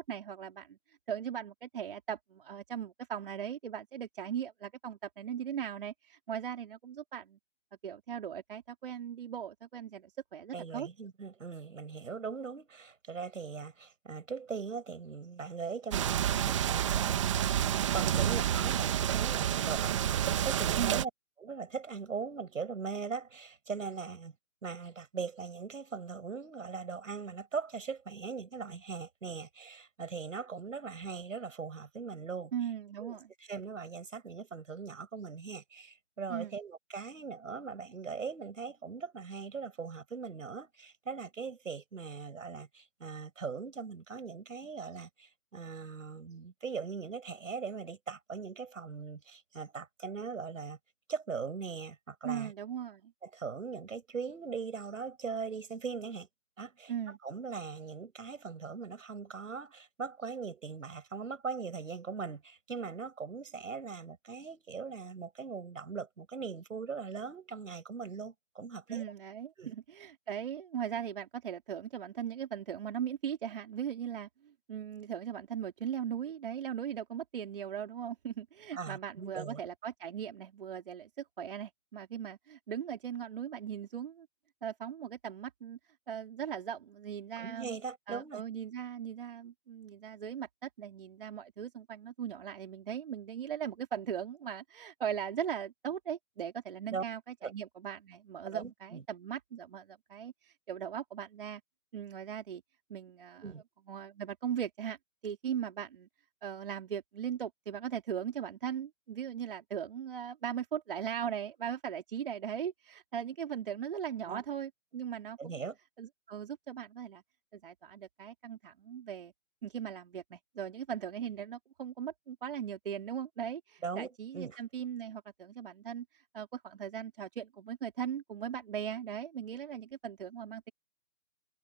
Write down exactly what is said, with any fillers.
này, hoặc là bạn thưởng cho bạn một cái thẻ tập ở trong một cái phòng nào đấy thì bạn sẽ được trải nghiệm là cái phòng tập này nó như thế nào này. Ngoài ra thì nó cũng giúp bạn, ờ, kiểu, theo đuổi cái thói quen đi bộ, thói quen rèn luyện sức khỏe rất là Hay tốt. vậy, ừm, ừm, ừm, mình hiểu, đúng, đúng. Thực ra thì, à, à, trước tiên á thì, ừm, bạn gợi ý cho mình con trẻ nhỏ Ừm. cũng rất là thích ăn uống, mình, kiểu là, mê đó, cho nên là mà đặc biệt là những cái phần thưởng, gọi là, đồ ăn mà nó tốt cho sức khỏe, những cái loại hạt nè, ờ, thì nó cũng rất là hay, rất là phù hợp với mình luôn. Ừm, đúng Mình rồi. sẽ thêm nó vào danh sách những cái phần thưởng nhỏ của mình ha. Rồi Ừm. thêm một cái nữa mà bạn gợi ý mình thấy cũng rất là hay, rất là phù hợp với mình nữa, đó là cái việc mà, gọi là, à, thưởng cho mình có những cái, gọi là, à, ví dụ như những cái thẻ để mà đi tập ở những cái phòng, à, tập cho nó, gọi là, chất lượng nè, hoặc là Ừm, đúng rồi. là thưởng những cái chuyến đi đâu đó chơi, đi xem phim chẳng hạn. Đó, nó Ừm. cũng là những cái phần thưởng mà nó không có mất quá nhiều tiền bạc, không có mất quá nhiều thời gian của mình, nhưng mà nó cũng sẽ là một cái, kiểu là, một cái nguồn động lực, một cái niềm vui rất là lớn trong ngày của mình luôn, cũng hợp lý đó. Ừm, đấy. Ừm. Đấy, ngoài ra thì bạn có thể là thưởng cho bản thân những cái phần thưởng mà nó miễn phí chẳng hạn, ví dụ như là, ừm, thưởng cho bản thân một chuyến leo núi, đấy, leo núi thì đâu có mất tiền nhiều đâu, đúng không? Mà À, bạn cũng vừa có được. thể là có trải nghiệm này, vừa rèn luyện sức khỏe này, mà khi mà đứng ở trên ngọn núi bạn nhìn xuống, ờ, phóng một cái tầm mắt, ờ, rất là rộng, nhìn Cũng ra, hay đó, ờ, đúng rồi. ừ, nhìn ra nhìn ra, ừm, nhìn ra dưới mặt đất này, nhìn ra mọi thứ xung quanh nó thu nhỏ lại thì mình thấy mình thấy nghĩ đấy là một cái phần thưởng mà, gọi là, rất là tốt đấy, để có thể là nâng Đúng, cao cái trải nghiệm của bạn này, mở đúng, rộng cái ừm. tầm mắt, rộng mở rộng cái, kiểu, đầu óc của bạn ra. Ừm, ngoài ra thì mình, ờ, Ừm. ngoài về mặt công việc chẳng hạn, thì khi mà bạn, ờ, làm việc liên tục thì bạn có thể thưởng cho bản thân, ví dụ như là thưởng, ơ, ba mươi phút giải lao này, ba mươi phút giải trí này, đấy, là những cái phần thưởng nó rất là nhỏ Đó. thôi, nhưng mà nó Mình cũng, hiểu. ờ, giúp ờ, giúp cho bạn có thể là, ờ, giải tỏa được cái căng thẳng về, ừm, khi mà làm việc này, rồi những cái phần thưởng ấy thì nó nó cũng không có mất quá là nhiều tiền, đúng không? Đấy, giải Đúng, trí ừm. như xem phim này, hoặc là thưởng cho bản thân, ờ, cái khoảng thời gian trò chuyện cùng với người thân, cùng với bạn bè, đấy, mình nghĩ đó là những cái phần thưởng mà mang tính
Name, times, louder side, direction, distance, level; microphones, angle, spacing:
voice 1, 0.0-7.4 7.8-10.9 20.8-21.0 32.5-33.3 36.3-36.6 52.2-53.1 56.9-57.2 68.9-74.3 74.7-84.3 84.6-85.8 86.1-87.8 88.1-101.6 101.9-102.6 102.9-103.5 103.9-105.0 105.2-106.1 106.4-115.5 116.0-117.2 117.5-119.3 119.6-130.7, right 9 dB, 40° right, 3.4 m, -39 dB
voice 2, 10.5-17.3 17.9-21.1 21.4-24.3 24.6-32.5 33.0-50.8 51.1-52.5 53.2-56.3 56.6-69.0 69.6-69.7 78.7-79.6 87.4-88.4 96.9-97.0 97.4-97.5 98.5-99.0 103.4-103.6 114.2-114.4 115.4-115.8 123.8-124.6, right 5 dB, 65° right, 7.5 m, -40 dB
sound 1, 15.9-21.0, right 10 dB, 20° right, 1.5 m, -29 dB
hypercardioid pair, 165°, 41 cm